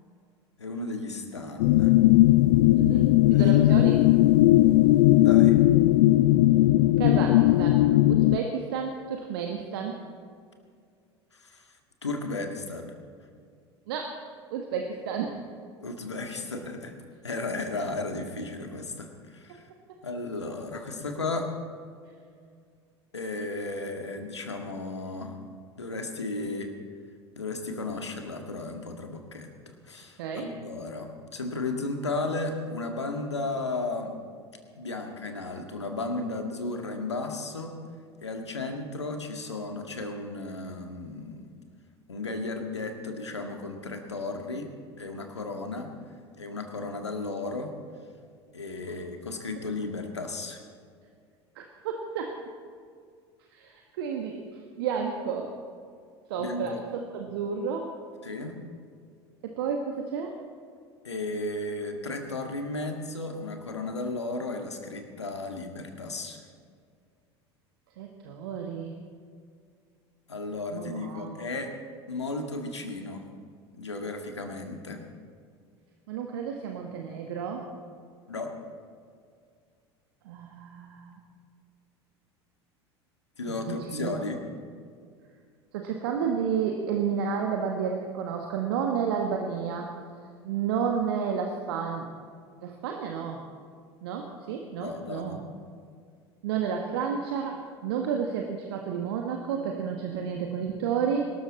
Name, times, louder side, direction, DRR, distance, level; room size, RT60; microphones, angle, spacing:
voice 1, 0.6-2.0 3.3-3.6 5.2-5.6 11.3-11.6 12.0-12.9 15.8-16.9 17.2-19.6 20.0-21.5 23.1-25.4 25.8-26.7 27.3-29.5 29.9-34.1 34.7-37.8 38.2-41.5 42.1-44.7 45.0-45.9 46.4-47.7 48.5-50.6 56.4-56.8 58.2-58.6 61.0-66.4 70.3-71.7 72.1-73.3 73.7-75.0 78.3-78.6 83.4-84.4 94.8-95.4, left 2 dB, 80° left, 4 dB, 1.9 m, -34 dB
sound 1, 1.6-8.4, left 16 dB, 55° left, 0.4 m, -18 dB
voice 2, 2.7-4.0 7.0-7.8 8.1-10.0 13.9-14.1 14.5-15.4 30.2-30.5 49.5-49.6 51.5-52.4 53.5-54.4 54.8-55.5 56.3-57.9 59.4-60.3 68.0-69.0 70.7-71.4 76.1-77.7 80.2-81.2 83.5-83.6 83.9-84.2 85.7-89.9 90.4-92.1 92.6-93.4 94.0-95.4 96.4-101.3, right 6 dB, 60° right, 2 dB, 1.5 m, -31 dB
23.5 x 13.0 x 4.2 m, 2.2 s
figure-of-eight pair, 75°, 14 cm